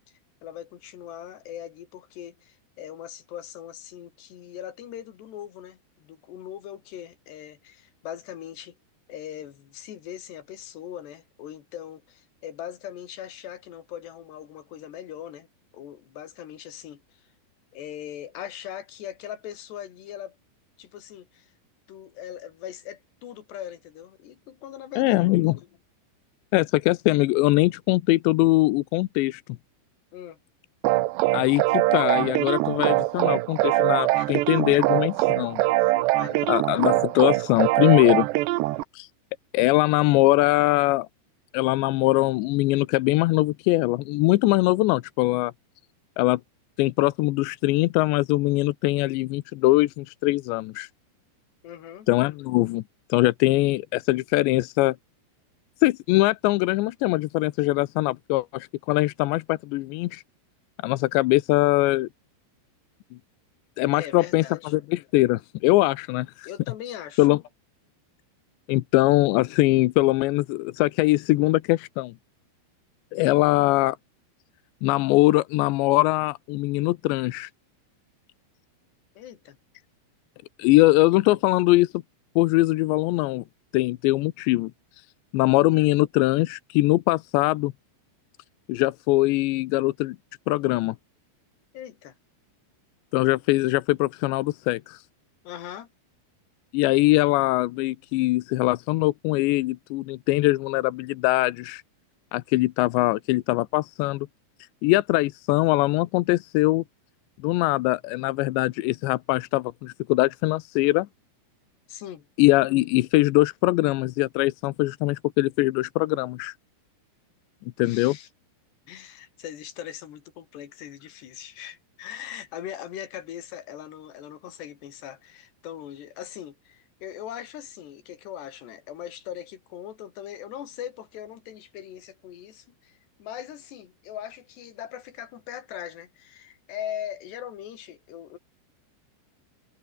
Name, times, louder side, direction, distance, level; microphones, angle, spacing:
voice 1, 0.4-8.8 9.1-15.5 15.7-17.3 17.7-20.4 20.8-21.5 21.9-25.7 30.1-30.4 34.1-34.4 34.7-34.8 35.8-36.5 51.6-52.1 63.9-64.7 66.5-67.3 79.2-79.6 81.3-81.4 91.7-92.1 95.4-95.9 111.9-112.3 117.8-118.3 118.9-138.4, left 10 dB, 65° left, 4.2 m, -40 dB
voice 2, 25.0-25.5 26.5-29.4 31.3-35.6 36.5-38.3 38.9-39.1 39.5-41.1 41.5-45.5 46.2-46.4 46.8-50.9 52.1-52.8 53.1-55.0 55.8-60.2 60.8-62.1 63.8-64.4 64.7-66.5 67.2-67.4 68.7-72.1 73.1-74.0 74.8-77.5 80.6-81.9 82.4-83.4 83.7-84.7 85.3-87.7 88.7-90.2 90.5-91.0 93.1-95.0 96.7-101.8 102.3-104.3 104.8-106.8 107.4-111.1 112.4-116.5 117.8-118.2, left 19 dB, 80° left, 2.7 m, -22 dB
sound 1, 30.8-38.8, right 19 dB, 80° right, 2.6 m, -23 dB
omnidirectional pair, 5.7 m